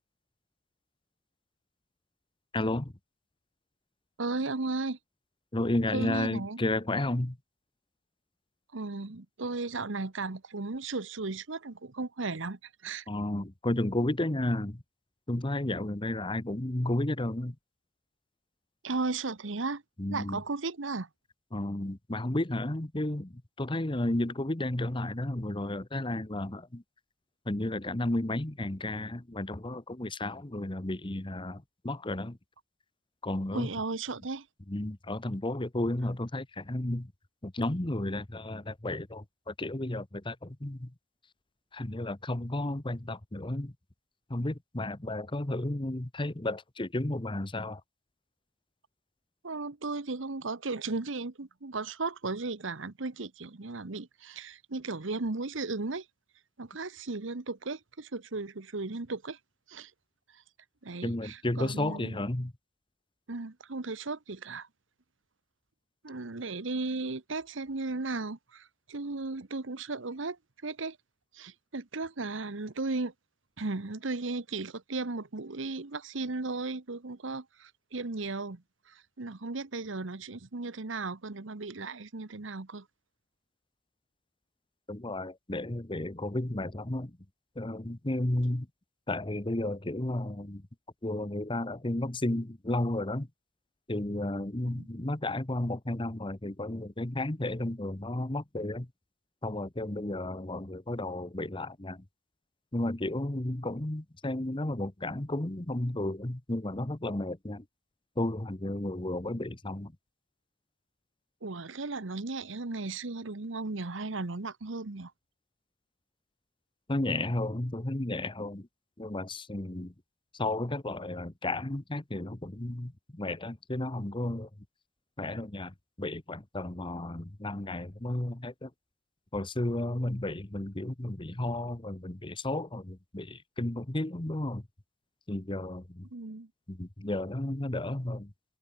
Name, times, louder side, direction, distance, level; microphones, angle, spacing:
voice 1, 2.5-2.9 5.5-7.4 13.1-14.8 15.3-17.6 20.0-20.4 21.5-26.8 27.5-32.4 33.2-33.7 34.7-37.1 37.4-40.9 41.7-43.7 44.3-47.8 61.0-62.5 84.9-87.2 87.5-88.7 89.1-90.6 91.0-93.3 93.9-98.9 99.4-102.0 102.7-107.6 108.2-109.9 116.9-118.7 119.0-119.9 120.3-124.5 125.2-128.7 129.3-134.7 135.3-136.0 136.7-138.3, left 1 dB, 25° left, 1.2 m, -33 dB
voice 2, 4.2-5.0 5.9-6.6 8.7-13.0 18.8-19.8 20.1-21.1 33.5-34.5 49.4-56.1 56.6-59.4 59.7-59.9 60.3-60.4 60.8-62.2 63.3-64.7 66.0-70.4 70.6-71.0 71.3-73.1 73.6-78.6 78.9-82.9 94.7-94.9 111.4-115.1 136.1-136.5, right 3 dB, 65° right, 1.1 m, -35 dB
head